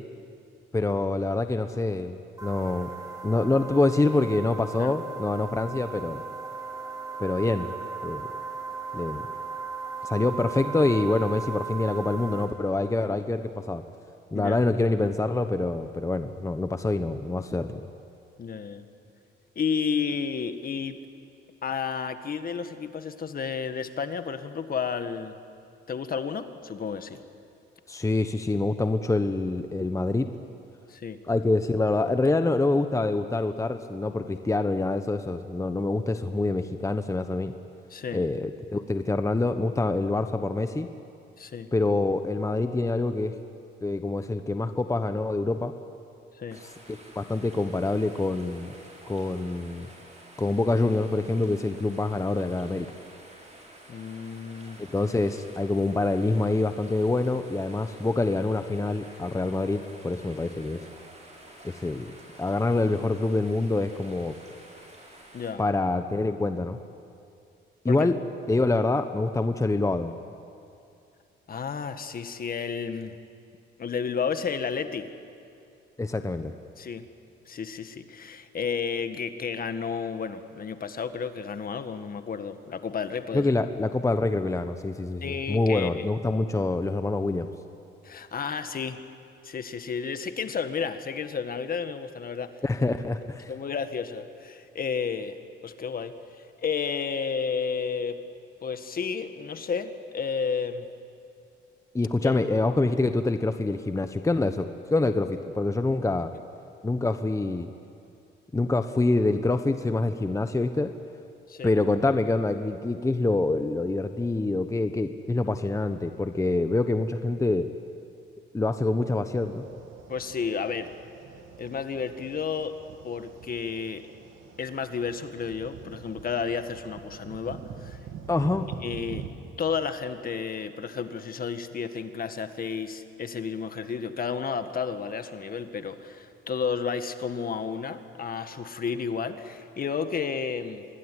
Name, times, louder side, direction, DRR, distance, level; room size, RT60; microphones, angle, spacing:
voice 1, 0.7-2.9 3.2-6.2 7.2-7.7 8.0-8.3 8.9-9.2 10.0-13.8 14.3-17.8 27.9-30.3 31.3-37.5 38.1-40.9 41.7-43.3 43.8-45.7 46.9-48.7 49.1-49.9 50.4-52.9 54.8-60.8 61.6-62.1 62.4-64.3 65.6-66.8 67.8-68.2 68.5-70.1 76.0-76.5 83.3-87.5 92.6-93.5 101.9-106.3 106.8-107.7 108.5-110.9 111.6-117.7 118.5-119.6 128.3-128.7, left 2 dB, 15° left, 8 dB, 1.0 m, -26 dB
sound 1, 2.4-12.5, right 5 dB, 15° right, 6.6 m, -37 dB
voice 2, 18.4-18.9 19.6-21.0 21.6-25.4 25.9-27.2 30.9-31.2 37.9-38.3 41.4-41.7 46.4-46.6 53.9-54.8 65.3-65.6 67.9-68.1 71.5-73.2 73.8-75.1 76.8-77.1 77.5-83.5 85.2-86.0 88.0-89.0 89.4-92.5 93.5-95.4 95.6-98.2 98.6-100.9 102.2-102.3 111.5-111.8 120.1-120.9 121.6-122.7 123.0-124.0 124.6-128.0 128.8-129.3 129.6-140.8, left 6 dB, 45° left, 9 dB, 1.7 m, -32 dB
sound 2, 46.5-65.5, right 1 dB, 35° right, 6.7 m, -50 dB
sound 3, 119.4-129.3, right 7 dB, 85° right, 2.3 m, -45 dB
25.5 x 19.5 x 10.0 m, 2.5 s
cardioid pair, 90°, 20 cm